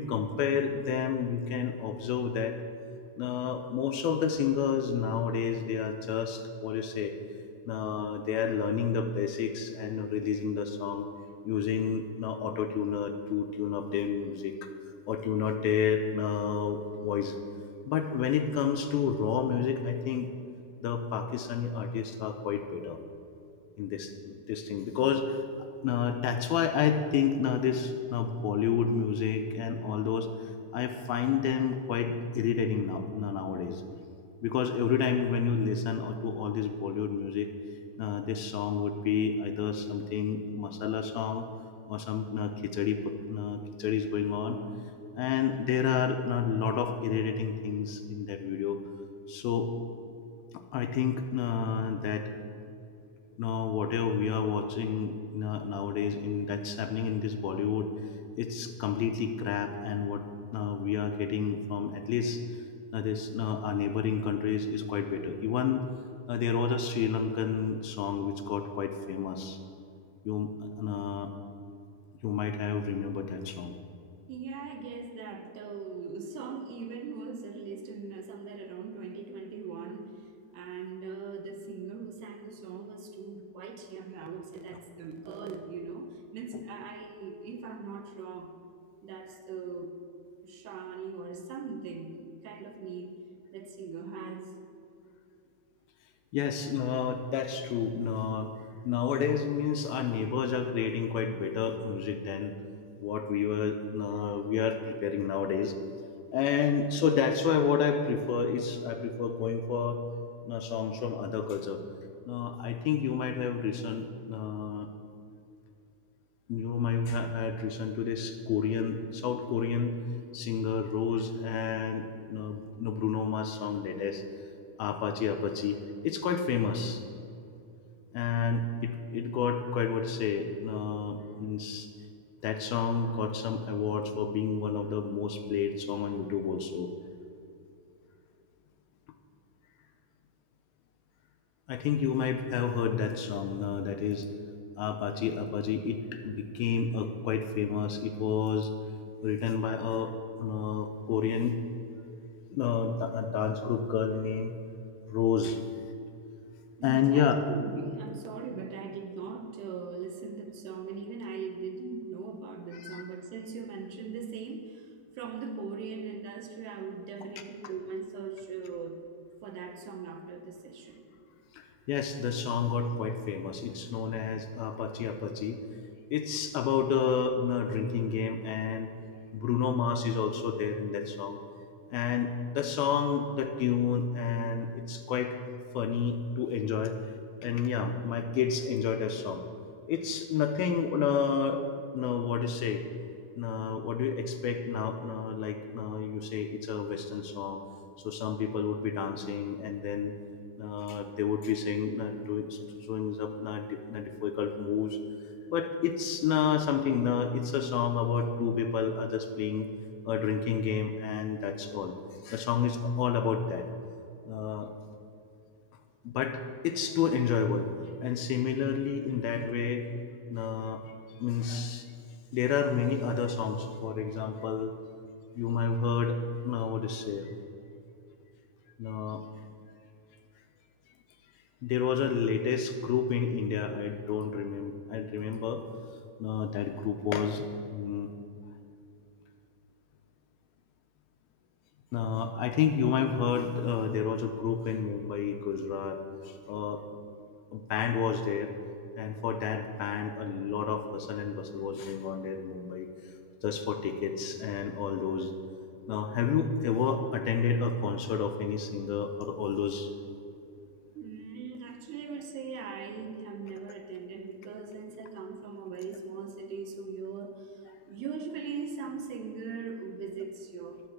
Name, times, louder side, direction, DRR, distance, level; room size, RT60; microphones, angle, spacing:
voice 1, 0.0-2.6 3.2-7.1 7.7-11.1 11.4-14.7 15.1-17.4 17.9-20.3 20.8-23.0 23.8-25.4 25.8-33.8 34.4-37.5 38.0-41.5 41.9-43.0 43.3-44.6 45.1-48.8 49.3-49.7 50.5-52.3 53.4-58.1 58.4-60.2 60.5-62.4 62.9-65.9 66.3-69.6 70.3-71.3 72.2-73.7 96.3-98.5 98.8-102.5 103.0-105.7 106.3-110.0 110.4-111.8 112.3-114.9 116.5-120.0 120.3-124.2 124.8-127.0 128.1-131.9 132.4-136.9 141.7-144.3 144.8-148.7 149.2-151.6 152.5-154.6 155.1-155.6 156.8-157.4 162.7-163.0 171.5-175.6 176.1-178.9 179.3-181.4 181.9-185.4 185.7-186.9 187.4-189.4 189.9-191.6 191.9-192.8 193.4-197.6 198.0-200.1 200.6-205.0 205.5-209.7 210.1-211.9 212.2-213.7 214.3-214.7 216.0-217.7 218.0-219.9 220.3-220.8 221.2-221.9 222.3-224.8 225.4-226.2 226.4-227.3 228.8-229.2 231.6-235.6 236.2-237.5 237.7-238.1 241.9-246.9 247.5-248.5 249.0-252.9 253.4-255.3 255.9-259.9, left 7 dB, 80° left, 6 dB, 2.3 m, -30 dB
voice 2, 74.3-88.5 89.0-89.9 90.4-93.2 93.5-94.5 156.8-164.9 165.2-169.0 169.4-171.0 261.0-270.8, right 5 dB, 85° right, 6 dB, 3.0 m, -40 dB
12.5 x 8.0 x 7.2 m, 2.6 s
omnidirectional pair, 4.6 m